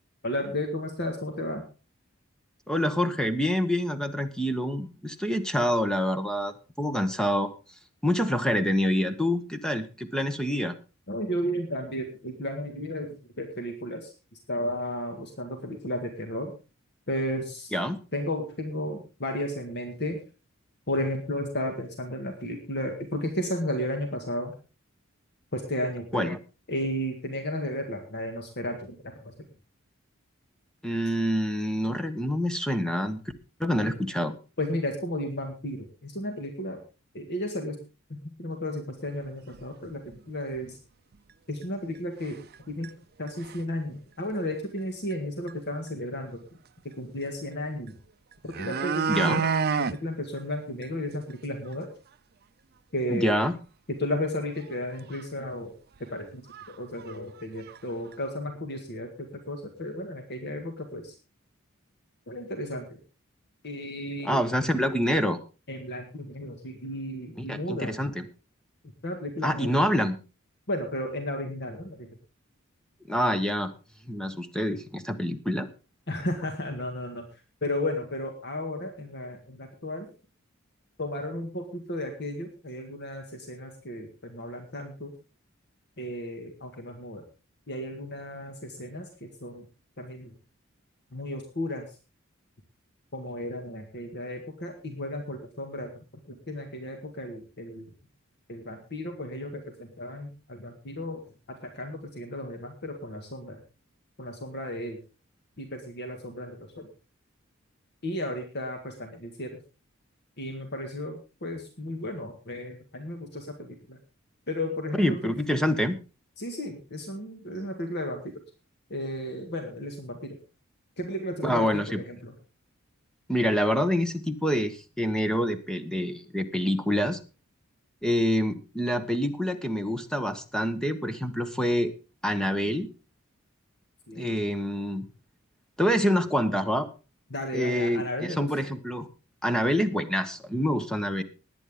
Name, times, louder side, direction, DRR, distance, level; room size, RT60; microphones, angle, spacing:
voice 1, 0.2-1.6 11.1-14.1 14.5-16.5 17.1-17.7 18.1-20.2 20.9-24.5 25.5-26.3 26.7-29.0 29.2-29.3 34.6-36.8 37.1-37.8 38.1-40.8 41.5-42.4 42.7-42.9 43.2-46.4 47.0-47.9 48.4-49.4 49.8-51.9 52.9-53.4 54.0-55.7 56.1-56.4 56.7-61.1 62.3-63.0 63.6-64.4 65.7-67.9 69.0-69.8 70.7-72.1 76.1-77.2 77.6-80.1 81.0-85.1 86.0-87.2 87.7-89.6 90.0-90.3 91.1-91.9 93.1-95.9 96.3-97.8 98.5-103.6 104.2-105.0 105.6-106.9 108.0-109.6 110.4-114.0 114.5-115.2 116.4-118.2 118.9-120.4 121.0-122.3 134.1-134.3 137.3-138.5, left 1 dB, 55° left, 4 dB, 1.9 m, -33 dB
voice 2, 2.7-7.5 8.0-10.8 17.7-18.0 26.1-26.4 30.8-33.2 33.6-34.3 49.1-49.4 53.1-53.5 64.2-65.4 67.5-68.3 69.4-70.2 73.1-73.7 74.1-75.7 115.0-116.0 121.4-122.0 123.3-127.2 128.0-131.9 132.2-132.9 134.1-135.1 135.8-136.9 137.5-139.1 139.4-141.2, equal, 5° left, 8 dB, 1.2 m, -26 dB
sound 1, 39.5-39.6 40.1-40.2 40.6-40.7 41.6-41.7 42.3-42.6 42.8-42.9 43.3-43.7 45.1-45.2 45.5-45.6 47.9-48.0 48.3-50.0 50.4-50.5 50.8-50.9 51.3-51.4 51.7-51.8 54.6-54.7 55.1-55.2 56.0-56.1 56.5-56.7 57.0-57.8 58.1-58.2, right 5 dB, 50° right, 0.6 m, -29 dB
19.5 x 9.2 x 3.7 m, 0.32 s
head